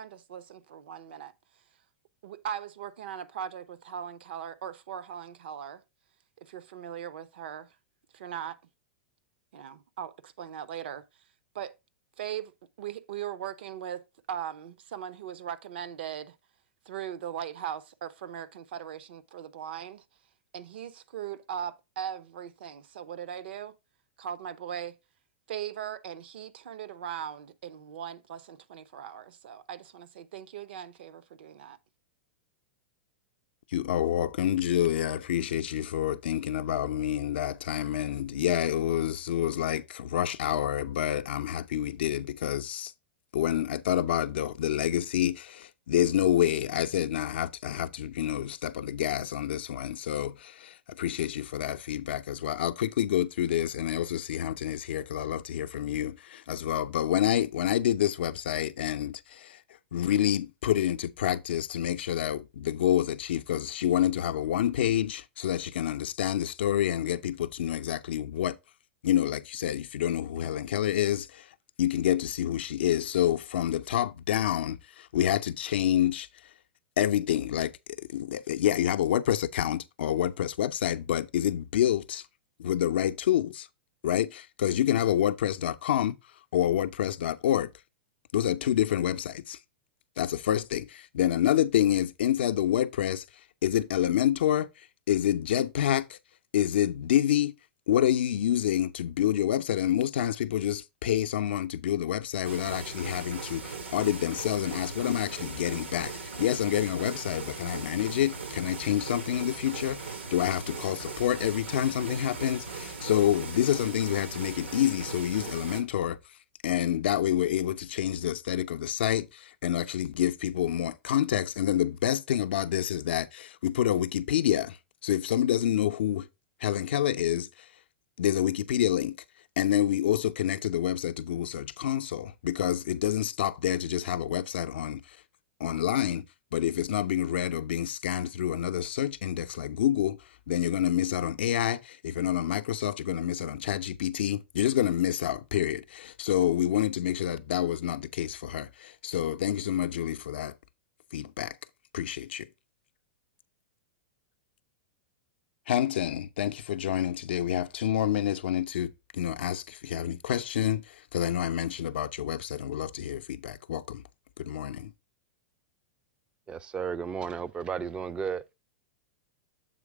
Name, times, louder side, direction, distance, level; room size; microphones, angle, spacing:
voice 1, 0.0-1.3 2.2-5.8 6.4-7.7 8.1-8.6 9.5-11.0 11.5-11.7 12.2-12.5 12.8-16.4 16.9-20.0 20.5-23.7 24.2-25.0 25.5-31.8, right 9 dB, 70° right, 0.6 m, -39 dB
voice 2, 33.7-42.9 43.3-59.6 59.9-68.6 69.0-71.5 71.8-76.3 77.0-77.7 78.0-82.3 82.6-83.7 84.0-86.2 86.5-87.7 88.3-89.6 90.2-93.2 93.6-94.7 95.1-96.2 96.5-97.5 97.9-116.2 116.6-124.8 125.0-126.3 126.6-127.7 128.2-129.2 129.6-135.2 135.6-136.2 136.5-140.2 140.5-150.6 151.1-151.6 151.9-152.5 155.7-164.0 164.4-164.9, left 11 dB, 70° left, 0.5 m, -28 dB
sound 1, 102.4-115.8, right 4 dB, 85° right, 1.1 m, -39 dB
voice 3, 166.5-168.4, right 6 dB, 15° right, 0.3 m, -33 dB
7.5 x 3.2 x 4.7 m
hypercardioid pair, 110°, 6 cm